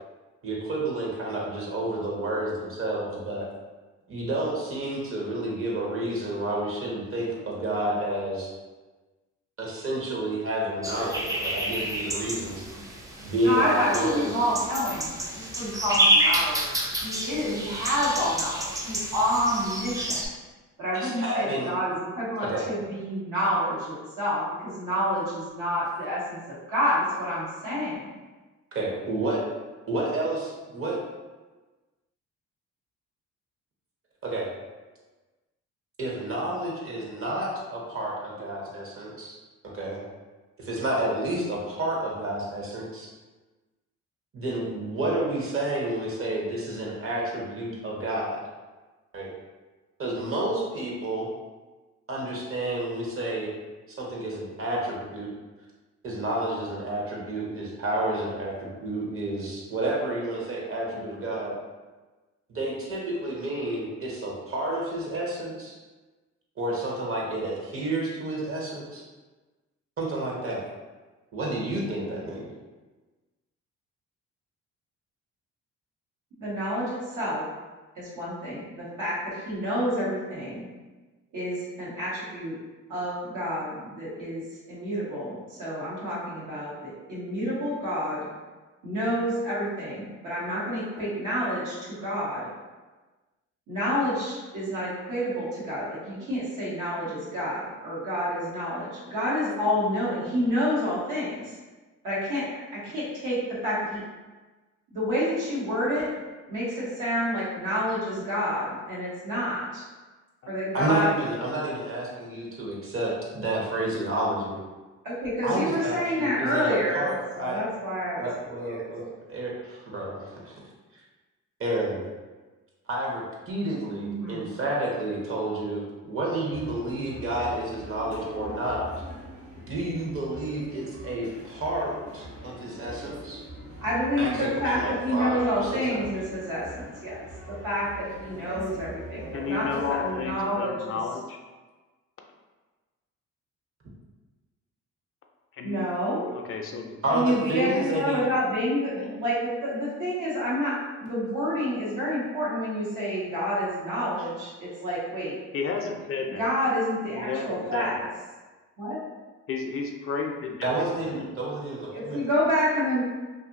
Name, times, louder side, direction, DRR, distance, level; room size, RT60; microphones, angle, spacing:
voice 1, 0.4-3.5 4.1-8.5 9.6-12.6 13.2-14.3 20.9-21.7 22.5-22.7 28.7-29.4 29.9-30.4 30.7-31.0 34.2-34.5 36.0-39.4 39.7-40.0 40.6-43.1 44.3-48.4 49.1-49.3 50.0-51.3 52.1-53.5 54.0-55.3 56.0-61.6 62.5-65.7 66.6-69.0 70.0-70.6 71.3-72.4 110.7-114.6 115.4-117.6 118.2-120.6 120.9-121.0 121.6-122.0 122.9-128.9 129.6-133.4 134.2-135.7 147.0-148.3 160.6-162.2, right 1 dB, 45° right, -3 dB, 0.9 m, -30 dB
sound 1, 10.8-20.3, right 1 dB, 10° right, 0.4 m, -28 dB
voice 2, 13.4-20.2 20.8-28.1 76.4-77.4 78.0-80.7 81.3-82.6 82.9-88.3 88.8-92.5 93.7-101.6 102.0-104.0 104.9-106.1 106.5-109.8 110.5-111.1 115.0-118.3 118.6-118.9 124.0-124.5 133.8-141.0 145.6-146.3 147.1-155.4 156.4-158.0 158.8-159.0 161.1-161.2 161.9-163.0, equal, 80° right, -8 dB, 1.2 m, -28 dB
sound 2, 126.5-140.4, right 1 dB, 65° right, 1.4 m, -43 dB
voice 3, 139.3-141.4 145.5-145.8 146.3-147.0 155.5-156.5 157.1-158.2 159.5-160.9, left 5 dB, 45° left, 3 dB, 0.5 m, -32 dB
2.6 x 2.5 x 2.5 m, 1.2 s
cardioid pair, 90°, 30 cm